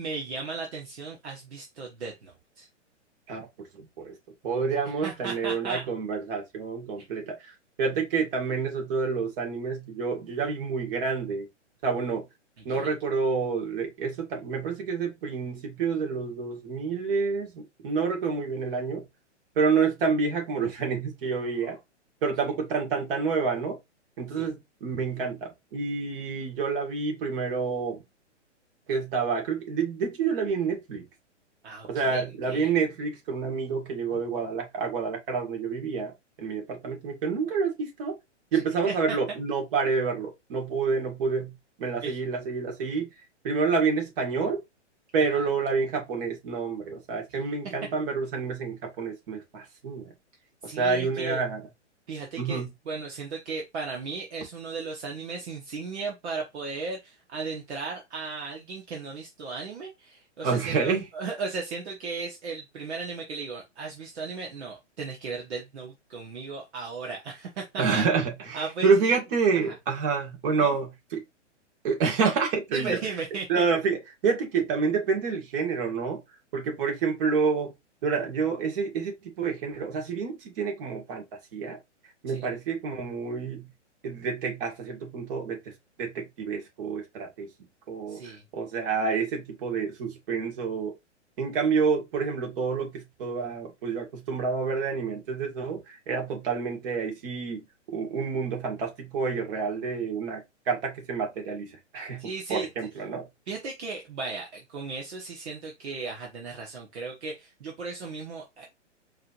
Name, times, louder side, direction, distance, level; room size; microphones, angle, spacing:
voice 1, 0.0-2.7 5.0-5.9 12.7-12.9 24.4-24.5 31.6-32.7 38.5-38.6 38.9-39.2 42.0-42.2 47.4-47.7 50.6-51.4 52.1-68.0 68.5-69.2 69.6-69.7 70.6-70.8 72.7-73.7 82.3-82.5 88.1-88.4 102.2-102.7 103.5-108.7, right 4 dB, 65° right, 1.3 m, -36 dB
voice 2, 3.3-4.1 4.4-11.5 11.8-12.3 12.7-19.1 19.6-21.8 22.2-23.8 24.2-28.0 28.9-31.0 31.8-36.1 36.4-38.2 38.5-43.1 43.4-44.6 45.1-50.1 50.6-51.6 52.4-52.7 60.4-61.1 67.8-71.2 71.8-73.2 73.5-76.2 76.5-77.7 78.0-81.2 81.5-81.8 82.2-83.7 84.0-85.7 86.0-87.5 87.9-90.9 91.4-103.3, right 5 dB, 45° right, 1.9 m, -28 dB
4.8 x 3.1 x 2.5 m
hypercardioid pair, 125°, 36 cm